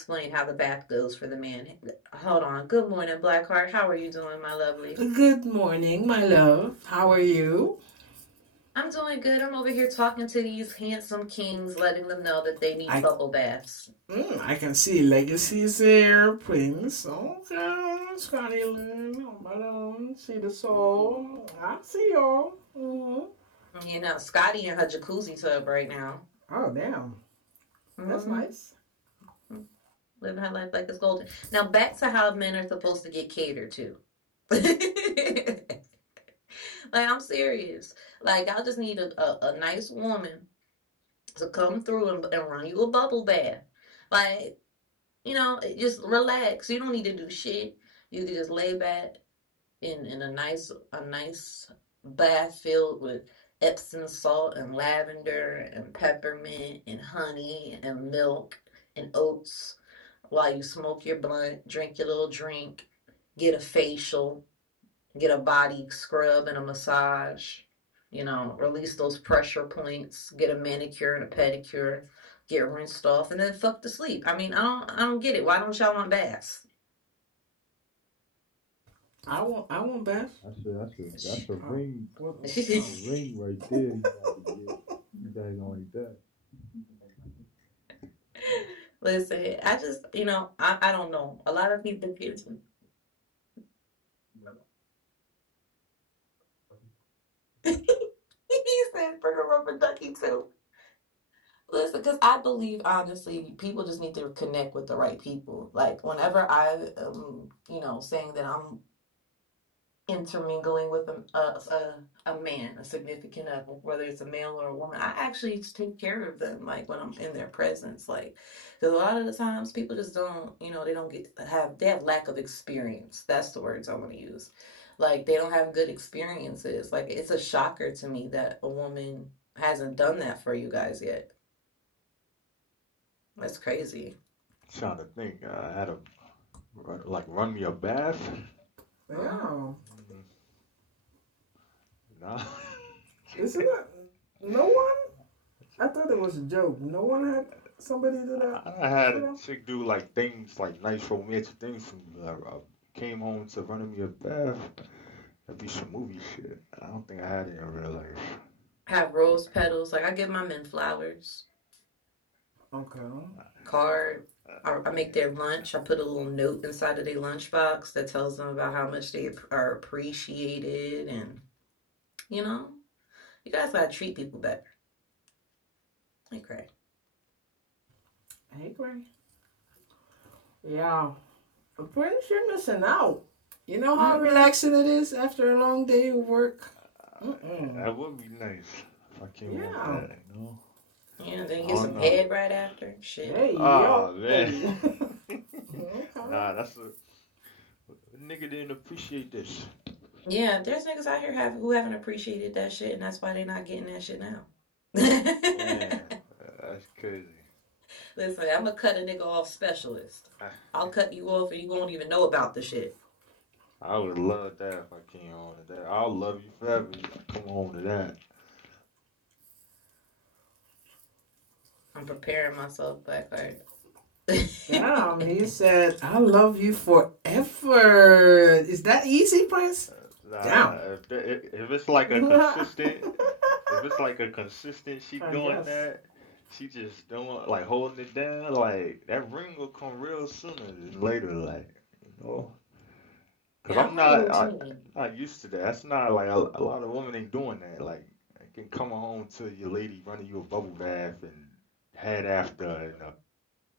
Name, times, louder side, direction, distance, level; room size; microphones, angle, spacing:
voice 1, 0.0-5.0 8.7-13.9 23.7-26.2 28.0-28.5 29.5-29.6 30.2-33.9 34.5-35.5 36.5-40.4 41.4-43.6 44.1-44.5 45.2-47.7 48.1-49.1 49.8-51.7 52.0-53.2 53.6-58.5 59.0-62.7 63.4-64.4 65.1-67.6 68.1-76.6 81.1-81.4 82.4-83.2 85.1-85.3 85.7-85.8 86.7-86.8 88.3-92.4 97.6-98.1 98.5-100.4 101.7-108.8 110.1-112.0 112.3-129.2 129.6-131.2 133.4-134.1 139.1-139.5 158.9-161.4 163.7-164.2 164.6-171.4 172.3-172.8 173.2-174.6 176.3-176.6 184.0-184.4 191.2-193.4 200.2-204.5 204.9-206.0 207.9-210.1 210.7-212.9 221.9-223.6 224.3-225.0 243.7-244.6, left 2 dB, 75° left, 0.7 m, -28 dB
voice 2, 5.0-7.7 12.9-13.0 14.1-23.3 26.5-27.1 28.1-28.5 79.3-80.3 81.6-81.8 82.2-82.9 139.1-139.8 143.4-143.8 144.4-145.1 145.8-147.4 147.9-148.6 149.2-149.3 162.7-163.3 178.5-179.0 180.6-181.1 182.0-183.2 183.7-186.5 187.2-187.8 189.4-190.0 193.2-194.0 194.3-194.7 195.0-195.1 195.8-196.5 224.7-229.9 230.4-230.7 232.1-232.6 233.2-234.1 235.2-235.6, right 3 dB, 60° right, 0.4 m, -23 dB
voice 3, 80.4-82.1 82.9-84.7 85.2-86.2 86.6-86.7 134.7-136.0 136.8-138.5 139.9-140.2 142.2-143.0 143.3-143.6 144.5-144.8 146.1-146.2 148.5-152.6 152.9-156.5 156.8-158.4 163.6-163.7 164.5-164.6 187.5-190.5 191.6-192.1 193.5-194.8 195.3-196.9 197.4-197.5 198.1-199.7 205.6-205.9 206.6-207.3 210.4-210.6 213.8-218.1 230.2-233.0 233.7-241.6 242.2-242.5 243.6-244.5 244.9-248.0 248.6-251.5 251.9-253.1, left 3 dB, 25° left, 0.3 m, -31 dB
2.1 x 2.0 x 3.1 m
head